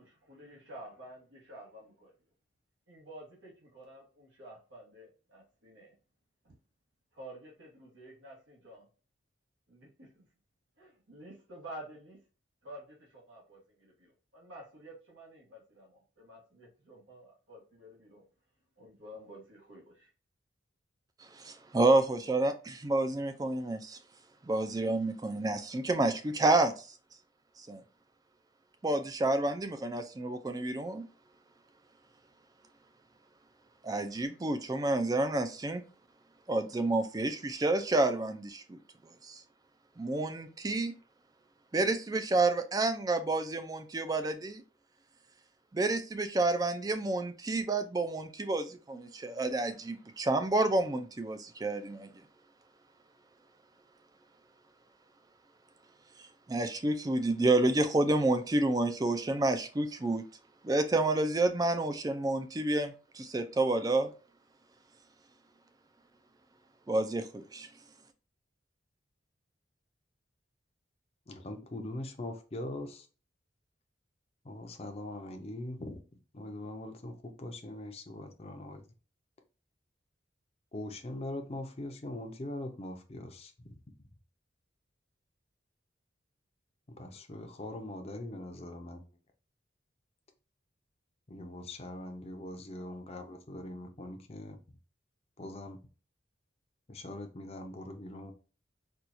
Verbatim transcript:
کلوی شهروند یه شهروند میکنه. این بازی فکر میکنم اون شهرونده نسرینه. تارگت روز یک نسرین جان لیست لیست و بعد لیست تارگت شما بازی میره بیرون. من مسئولیت شما نمیپذیرم، به مسئولیت شما بازی بره بیرون. امیدوارم بازی خوبی باشه. آه خوشحالم بازی میکنی، مرسی بازی رو میکنی. نسرین که مشکوک هست. بازی شهروندی میخوای نسرین رو بکنی بیرون؟ عجیب بود، چون منظرم نسرین آدز مافیایش بیشتر از شهروندیش بود تو بازی. مونتی برسی به شهروند، انقدر بازی مونتی رو بلدی برسی به شهروندی مونتی بعد با مونتی بازی کنی. چقدر عجیب بود. چند بار با مونتی بازی کردیم اگه مشکوک بودی. دیالوگ خود مونتی رو ما که اوشن مشکوک بود. به احتمال زیاد من اوشن مونتی بیایم تو ستا بالا. بازی خودش مثلا کدومش مافیاست؟ آقا سلام همگی، امیدوارم حالتون خوب باشه. مرسی بابت راهنمایی. اوشن برات مافیاست یا مونتی برات مافیاست؟ پس شوی خوار و مادری به نظر من. میگه باز شهروندی و بازی اون قبل تو داری میکنی که بازم اشارت میدم برو بیرون.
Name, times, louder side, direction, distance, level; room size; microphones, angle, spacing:
voice 1, 0.0-2.1 2.9-5.9 6.4-6.5 7.1-8.8 9.7-10.2 10.8-12.2 12.6-18.2 18.8-20.1, right 1 dB, 90° right, 1.3 m, -50 dB
voice 2, 21.4-24.0 24.5-26.9 27.7-27.8 28.8-31.1 33.8-35.8 36.5-38.8 39.3-39.4 40.0-40.9 41.7-44.6 45.7-52.1 56.5-60.2 60.6-64.1 66.9-67.7, right 2 dB, 20° right, 0.4 m, -29 dB
voice 3, 71.3-73.1 74.4-76.0 76.3-78.9 80.7-84.1 86.9-89.0 91.3-94.6 95.4-95.8 96.9-98.3, left 1 dB, 35° left, 0.5 m, -42 dB
4.4 x 2.3 x 2.6 m
head